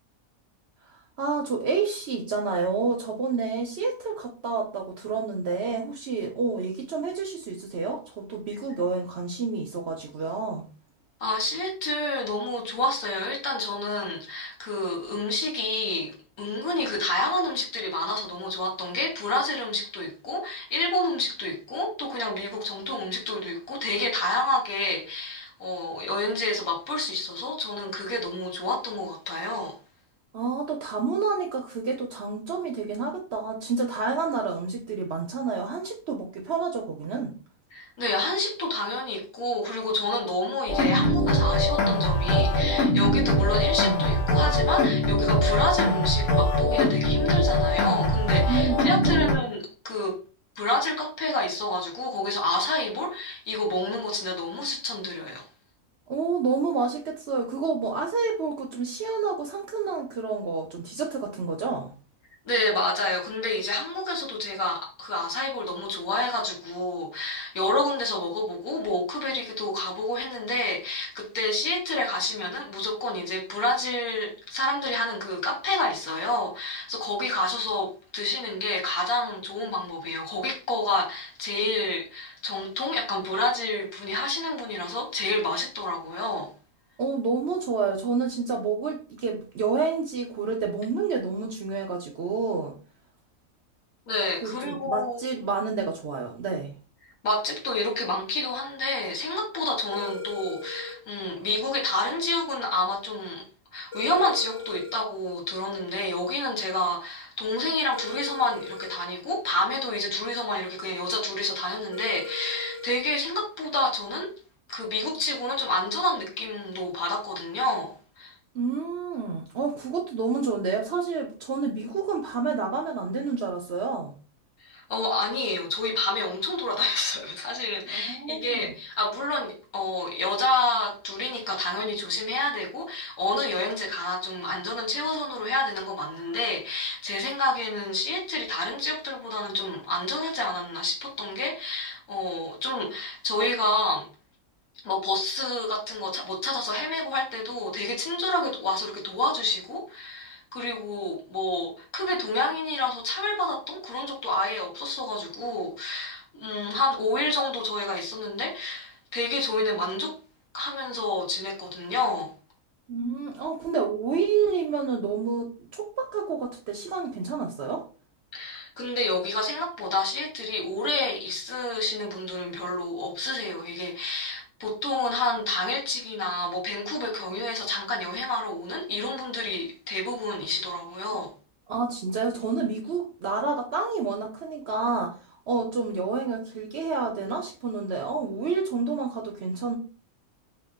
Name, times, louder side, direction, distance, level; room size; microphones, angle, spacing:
voice 1, 1.2-10.7 30.3-37.4 48.5-49.3 56.1-61.9 87.0-92.7 94.4-96.7 118.5-124.1 127.9-128.6 162.9-167.8 181.7-185.1 185.5-189.8, right 5 dB, 65° right, 0.7 m, -29 dB
voice 2, 11.2-29.7 37.7-50.2 50.6-55.5 62.4-86.5 94.1-95.2 97.2-103.4 103.7-114.3 114.7-118.3 124.6-144.1 144.8-160.1 160.5-162.3 168.3-181.3, left 2 dB, 80° left, 1.5 m, -29 dB
sound 1, 40.7-49.4, left 1 dB, 65° left, 1.1 m, -22 dB
sound 2, 99.9-101.0 103.9-105.0 107.9-109.0 111.9-113.0, left 3 dB, 15° right, 0.8 m, -37 dB
2.8 x 2.2 x 3.5 m
omnidirectional pair, 1.5 m